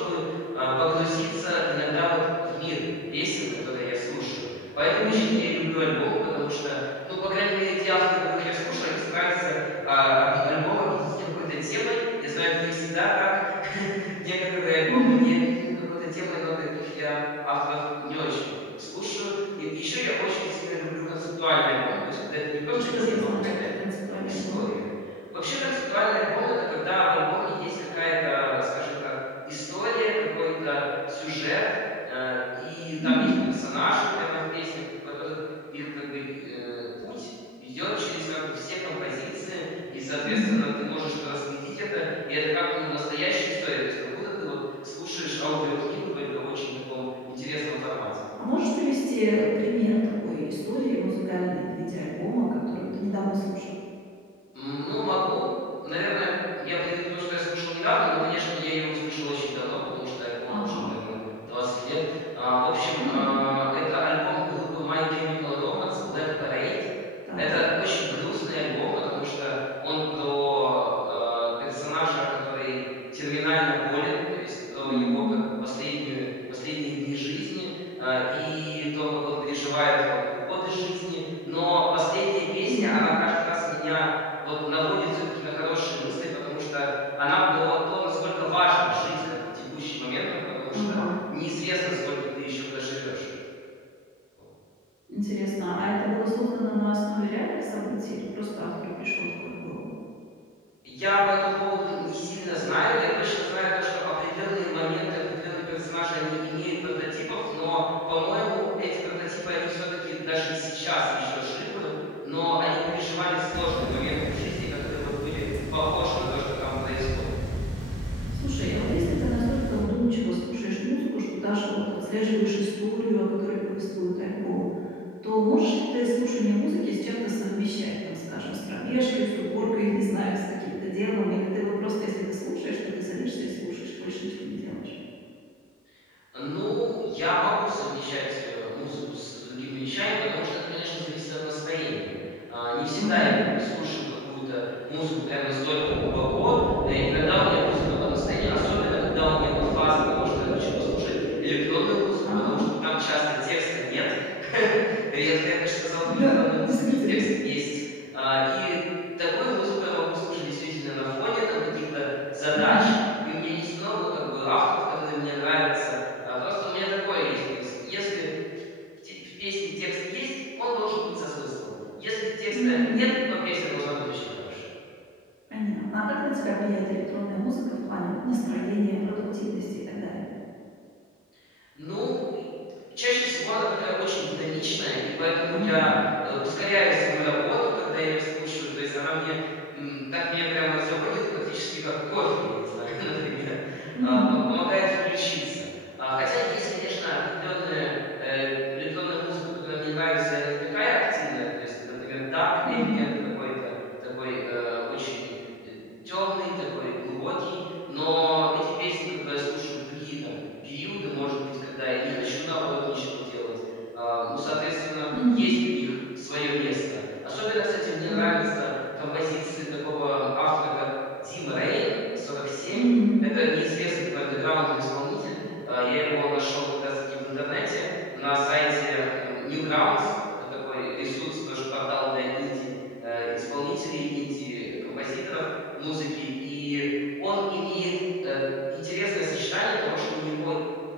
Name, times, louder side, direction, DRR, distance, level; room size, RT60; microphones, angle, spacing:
voice 1, 0.0-2.8 3.1-23.3 23.6-23.7 24.2-24.8 25.1-29.1 29.4-30.8 31.1-31.6 32.0-33.3 33.6-34.8 35.1-35.4 35.7-37.3 37.6-48.1 54.5-55.5 55.8-61.1 61.4-66.7 67.3-72.8 73.1-84.1 84.4-86.9 87.2-91.0 91.3-93.3 100.8-111.9 112.2-117.2 136.3-156.7 157.4-157.7 158.1-158.8 159.2-162.9 163.2-165.9 166.2-168.2 169.0-170.3 170.5-174.6 181.7-182.5 183.0-185.9 186.2-203.1 203.3-203.7 204.1-205.3 205.6-205.8 206.0-210.3 210.6-213.5 213.9-215.1 215.4-218.7 219.0-220.8 221.2-222.9 223.3-227.8 228.1-230.1 230.6-232.7 233.0-235.4 235.7-237.9 238.2-238.4 238.7-240.5, equal, 50° left, -11 dB, 1.0 m, -27 dB
voice 2, 5.0-5.3 14.9-15.2 22.7-24.7 33.0-33.5 40.2-40.6 48.4-53.7 60.5-60.9 63.0-63.4 67.3-67.6 74.8-75.3 82.7-83.1 90.7-91.2 95.1-99.9 118.4-124.7 125.2-134.9 142.9-143.6 152.2-152.7 156.0-157.3 157.7-157.8 162.5-163.0 172.5-173.1 175.5-180.3 185.5-186.0 193.9-194.4 202.6-203.1 215.1-215.5 218.0-218.3 222.7-223.2, equal, 50° right, -9 dB, 0.7 m, -27 dB
sound 1, 113.5-119.8, equal, 90° right, 0.6 m, -32 dB
sound 2, 145.8-152.1, equal, 75° left, 0.7 m, -28 dB
2.5 x 2.1 x 2.5 m, 2.3 s
head